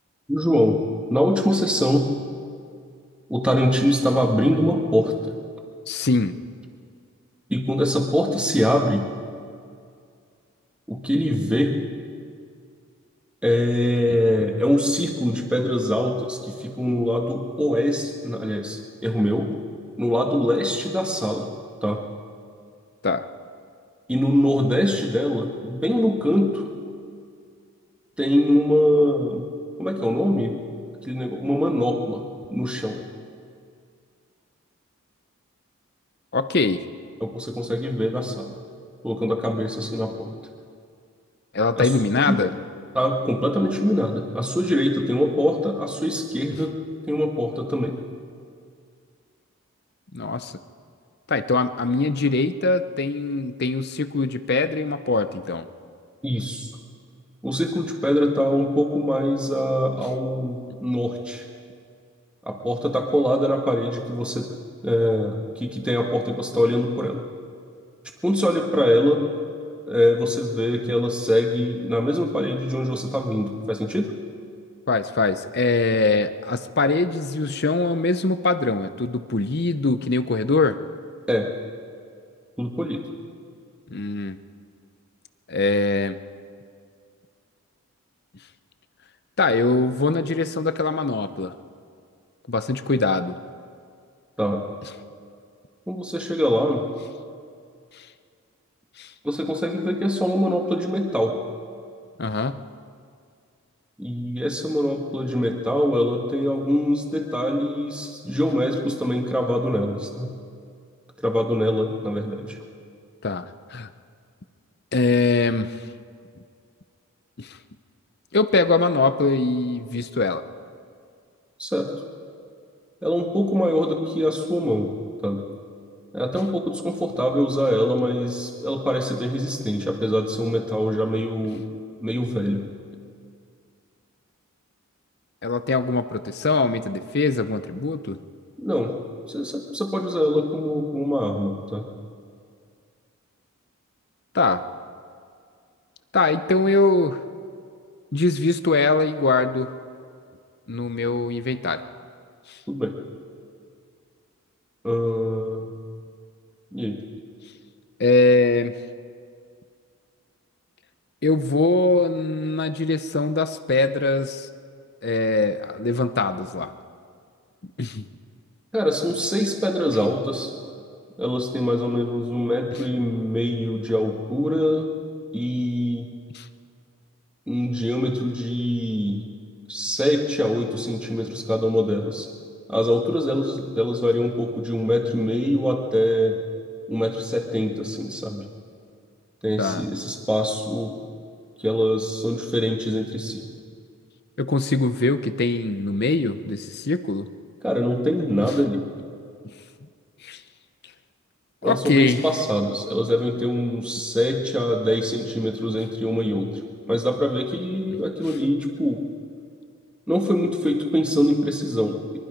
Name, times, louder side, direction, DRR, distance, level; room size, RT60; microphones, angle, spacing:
voice 1, 0.3-0.8 1.1-2.1 3.3-5.4 7.5-9.1 10.9-11.8 13.4-19.5 20.0-21.5 21.8-22.0 24.1-26.7 28.2-29.5 29.8-30.6 31.0-33.0 37.2-38.6 39.0-40.3 41.8-41.9 42.3-42.5 42.9-46.7 47.1-48.0 56.2-56.7 57.4-61.4 62.5-64.5 64.8-67.2 68.2-69.2 69.9-74.1 81.3-81.5 82.6-83.0 94.4-94.7 95.9-96.8 99.2-101.4 104.0-110.3 111.2-112.6 121.6-121.9 123.0-124.9 125.2-125.5 126.1-131.6 132.0-132.7 138.6-138.9 139.3-141.8 152.7-152.9 154.8-155.7 156.7-157.0 168.7-170.5 171.2-174.9 175.3-176.1 177.5-179.2 179.7-182.3 182.7-186.4 186.9-188.5 189.4-190.9 191.6-193.5 197.6-198.9 201.6-206.5 206.9-209.0 210.1-212.2, equal, 5° right, 1 dB, 1.8 m, -23 dB
voice 2, 5.9-6.3 23.0-23.3 36.3-36.8 41.5-42.5 50.1-50.5 51.3-55.7 74.9-80.8 83.9-84.4 85.5-86.2 89.4-91.5 92.5-93.3 99.0-99.1 102.2-102.6 113.2-113.9 114.9-115.7 117.4-117.6 118.3-120.4 135.4-138.2 144.3-144.6 146.1-147.2 148.1-149.7 150.7-151.8 152.5-152.6 158.0-158.7 161.2-164.5 165.0-166.7 167.8-168.0 176.3-176.4 189.6-189.9 194.4-197.3 200.2-200.4 201.6-202.2, left 3 dB, 45° left, 12 dB, 0.7 m, -22 dB
24.0 x 23.0 x 5.2 m, 2.3 s
head